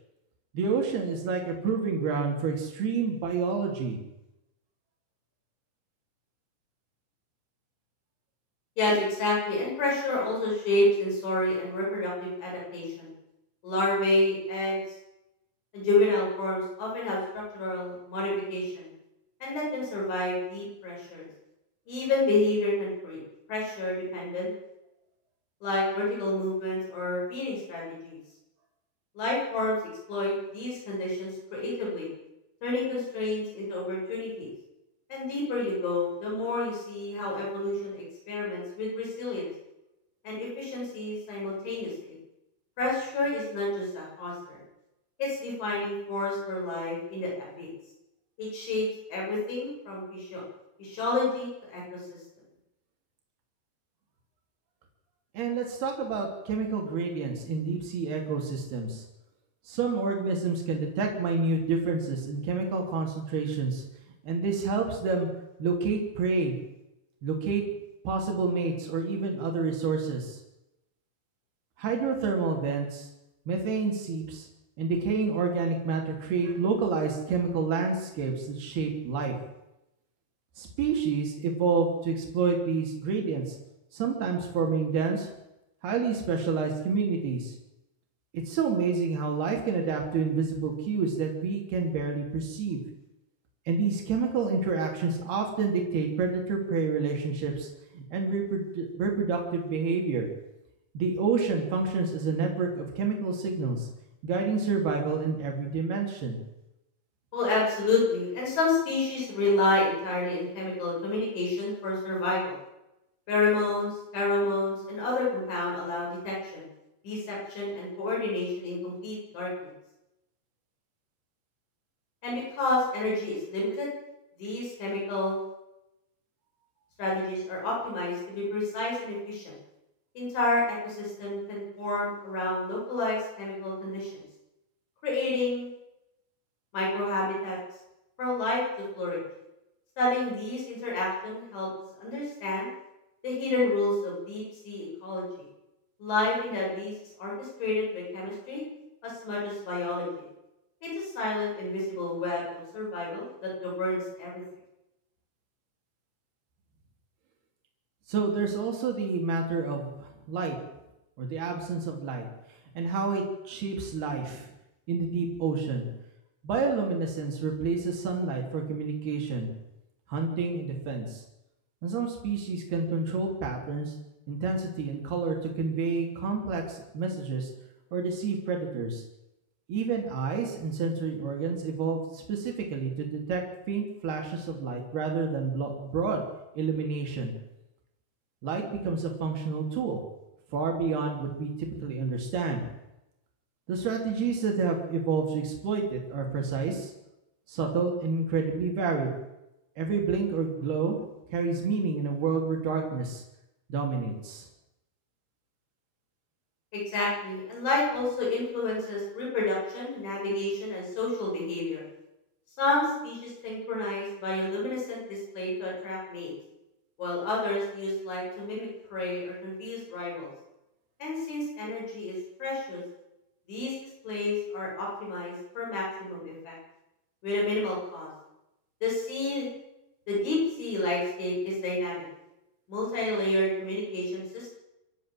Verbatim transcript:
The ocean is like a proving ground for extreme biology. Yes, exactly. And pressure also shapes sensory and reproductive adaptation. Larvae, eggs, and juvenile forms often have structural modification and let them survive deep pressures. Even behavior can be pressure dependent, like vertical movements or feeding strategies. Life forms exploit these conditions creatively, turning constraints into opportunities. And deeper you go, the more you see how evolution experiments with resilience and efficiency simultaneously. Pressure is not just a hazard, it's defining force for life in the abyss. It shapes everything from physio- physiology to ecosystem. And let's talk about chemical gradients in deep sea ecosystems. Some organisms can detect minute differences in chemical concentrations, and this helps them locate prey, locate possible mates, or even other resources. Hydrothermal vents, methane seeps, and decaying organic matter create localized chemical landscapes that shape life. Species evolved to exploit these gradients, sometimes forming dense, highly specialized communities. It's so amazing how life can adapt to invisible cues that we can barely perceive. And these chemical interactions often dictate predator prey relationships and reprodu- reproductive behavior. The ocean functions as a network of chemical signals, guiding survival in every dimension. Well, absolutely. And some species rely entirely on chemical communication for survival. Pheromones, pheromones, and other compounds allow detection, deception, and coordination in complete darkness. And because energy is limited, these chemical strategies are optimized to be precise and efficient. Entire ecosystem can form around localized chemical conditions, creating microhabitats for life to flourish. Studying these interactions helps us understand the hidden rules of deep sea ecology. Life in the abyss is orchestrated by chemistry as much as biology. It's a silent, invisible web of survival that governs everything. So there's also the matter of light or the absence of light and how it shapes life in the deep ocean. Bioluminescence replaces sunlight for communication, hunting, and defense. And some species can control patterns, intensity, and color to convey complex messages or deceive predators. Even eyes and sensory organs evolved specifically to detect faint flashes of light rather than blo- broad illumination. Light becomes a functional tool, far beyond what we typically understand. The strategies that have evolved to exploit it are precise, subtle, and incredibly varied. Every blink or glow carries meaning in a world where darkness dominates. Exactly. And light also influences reproduction, navigation, and social behavior. Some species synchronize bioluminescent display to attract mates, while others use light to mimic prey or confuse rivals. And since energy is precious, these displays are optimized for maximum effect with a minimal cost. The sea, the deep sea lightscape is dynamic, multi-layered communication system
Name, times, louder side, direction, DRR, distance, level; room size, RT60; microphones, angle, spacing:
voice 1, 0.5-4.0 55.3-59.0 59.7-63.8 64.2-65.3 65.6-66.6 67.2-67.6 68.0-70.4 71.8-73.1 73.5-74.5 74.8-79.4 80.6-83.4 83.9-85.3 85.8-87.5 88.3-92.8 93.7-97.7 97.9-100.3 100.9-103.9 104.2-106.4 158.1-160.6 161.2-162.2 162.8-164.5 164.9-165.9 166.4-169.5 170.1-171.2 171.8-173.9 174.3-177.5 177.9-179.0 179.7-183.4 183.7-186.2 186.5-187.3 188.4-190.0 190.5-192.6 193.7-196.9 197.5-199.1 199.8-201.0 201.3-203.2 203.7-204.4, right 4 dB, 60° right, 1 dB, 5.0 m, -29 dB
voice 2, 8.8-13.1 13.6-14.8 15.7-18.9 19.4-21.3 21.9-23.2 23.5-24.5 25.6-28.2 29.2-29.8 30.1-32.1 32.6-34.5 35.1-39.5 40.3-42.2 42.8-44.6 45.2-47.7 48.4-50.4 50.8-52.0 107.3-112.6 113.3-116.7 117.0-119.7 122.2-123.9 124.4-125.4 127.0-129.5 130.2-134.2 135.0-135.7 136.7-137.6 138.2-138.6 139.0-139.2 140.0-141.7 142.0-142.7 143.2-145.4 146.0-148.6 149.0-150.1 150.8-154.4 206.7-211.8 212.6-216.3 217.0-220.3 221.0-222.8 223.5-223.7 224.0-226.6 227.2-228.1 228.8-229.5 230.1-232.1 232.7-234.5, left 2 dB, 80° left, -3 dB, 10.0 m, -30 dB
27.0 x 13.0 x 7.7 m, 0.89 s
omnidirectional pair, 5.4 m